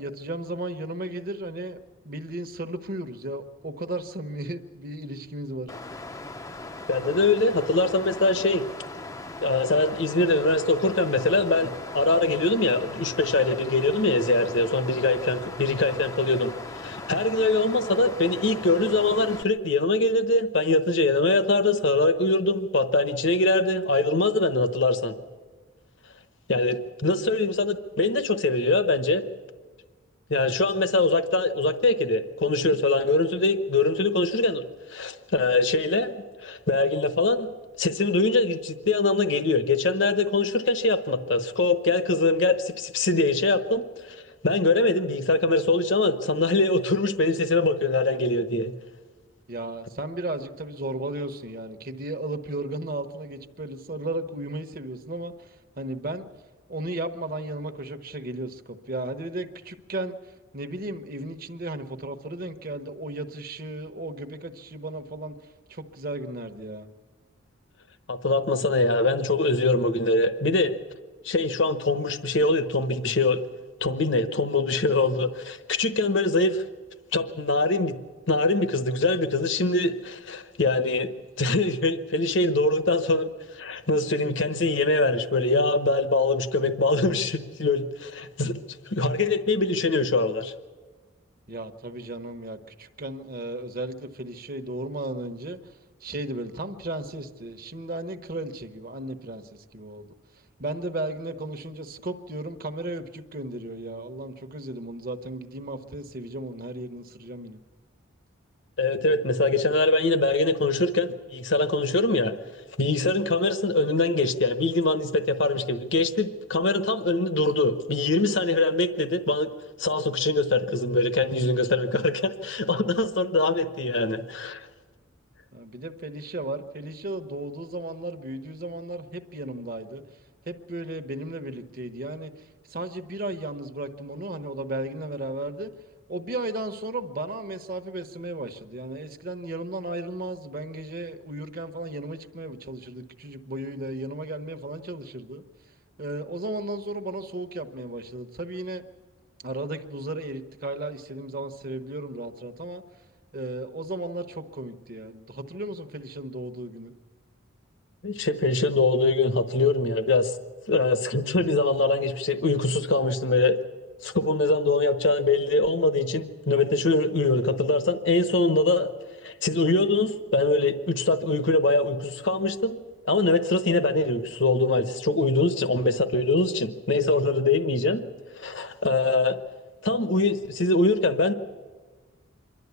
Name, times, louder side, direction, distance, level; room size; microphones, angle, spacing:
voice 1, 0.0-1.8 2.0-5.7 49.5-55.5 55.8-56.3 56.7-60.2 60.5-65.4 65.7-66.9 91.5-95.6 96.0-100.1 100.6-107.6 125.5-130.0 130.5-132.3 132.7-135.7 136.1-145.4 146.0-148.8 149.4-152.8 153.3-156.9, right 1 dB, 45° right, 1.0 m, -34 dB
Water, 5.7-19.4, left 2 dB, 15° left, 0.5 m, -39 dB
voice 2, 6.9-8.6 9.4-25.1 26.5-29.2 30.3-34.6 34.9-37.5 37.8-48.7 68.1-70.7 71.2-73.4 73.8-76.6 77.1-78.0 78.3-81.1 81.4-88.5 88.9-90.5 108.8-112.3 112.8-119.5 119.8-124.7 158.0-160.3 160.7-163.6 164.0-168.9 169.2-172.8 173.1-178.0 178.3-179.4 179.8-181.3, left 2 dB, 65° left, 1.1 m, -23 dB
26.0 x 12.0 x 8.3 m
head